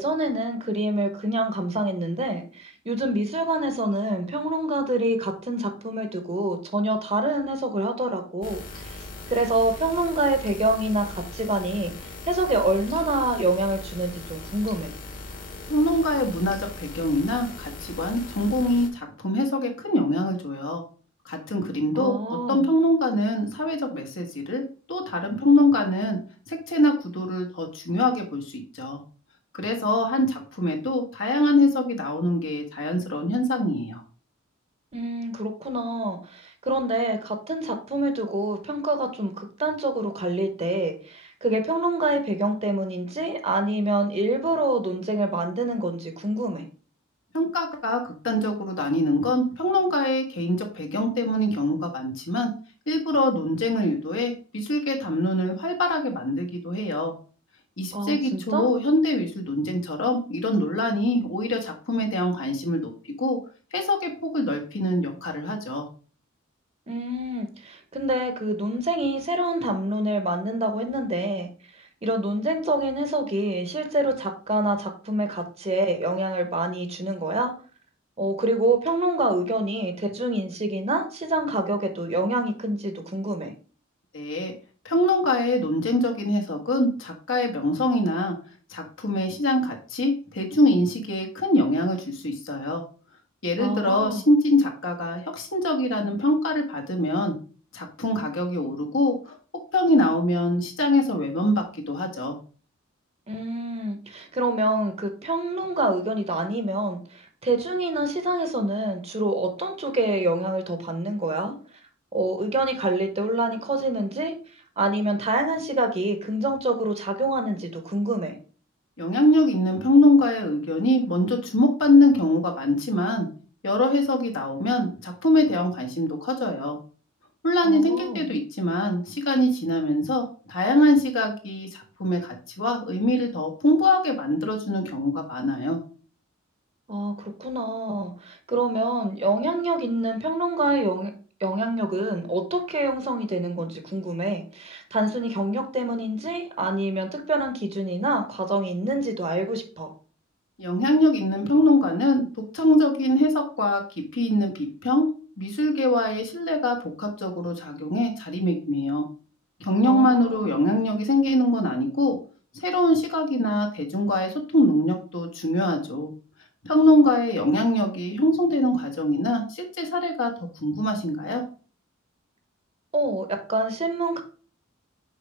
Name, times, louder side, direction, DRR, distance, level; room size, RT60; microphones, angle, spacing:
voice 1, 0.0-9.0 9.3-11.9 12.2-14.9 21.9-22.6 34.9-46.7 57.9-58.7 66.9-71.5 72.0-77.5 78.2-83.5 93.6-94.2 103.3-111.5 112.1-114.3 114.8-118.3 127.6-128.2 136.9-141.1 141.4-149.9 159.8-160.5 172.9-174.2, right 1 dB, 35° right, 6 dB, 1.1 m, -26 dB
sound 1, 8.4-18.9, left 2 dB, 45° left, 1.4 m, -39 dB
voice 2, 15.7-20.8 21.2-22.1 22.5-24.6 24.9-26.2 26.5-29.0 29.6-34.0 47.3-52.5 52.9-57.1 57.8-62.9 63.2-63.4 63.7-65.9 84.1-84.5 84.8-88.4 88.7-92.8 93.4-97.3 97.7-99.3 99.7-102.4 119.0-123.3 123.6-126.8 127.4-135.8 150.6-152.2 152.5-153.8 154.1-155.1 155.4-159.0 159.6-162.2 162.6-166.1 166.6-171.4, left 1 dB, 75° left, 1 dB, 1.5 m, -23 dB
6.3 x 5.0 x 3.5 m, 0.38 s
head